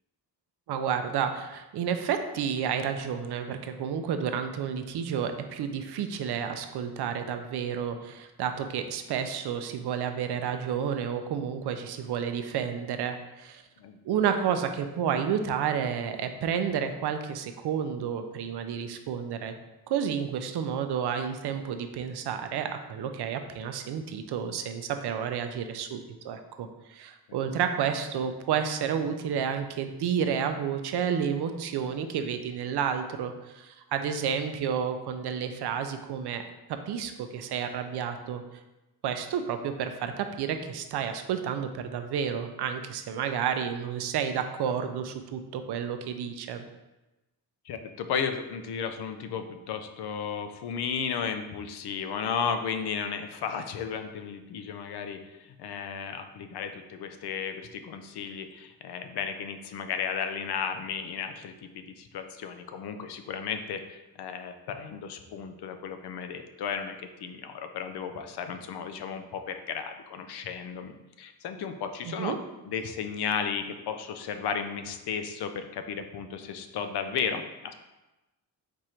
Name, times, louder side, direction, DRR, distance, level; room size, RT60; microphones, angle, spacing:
voice 1, 0.7-13.6 14.0-19.5 19.9-36.4 36.9-38.4 39.0-46.6 72.1-72.4, right 7 dB, 85° right, 7 dB, 0.5 m, -30 dB
voice 2, 47.7-70.9 71.2-72.4 72.6-77.7, left 7 dB, 90° left, 8 dB, 0.5 m, -34 dB
4.6 x 2.5 x 4.3 m, 1.0 s
wide cardioid pair, 145°, 38 cm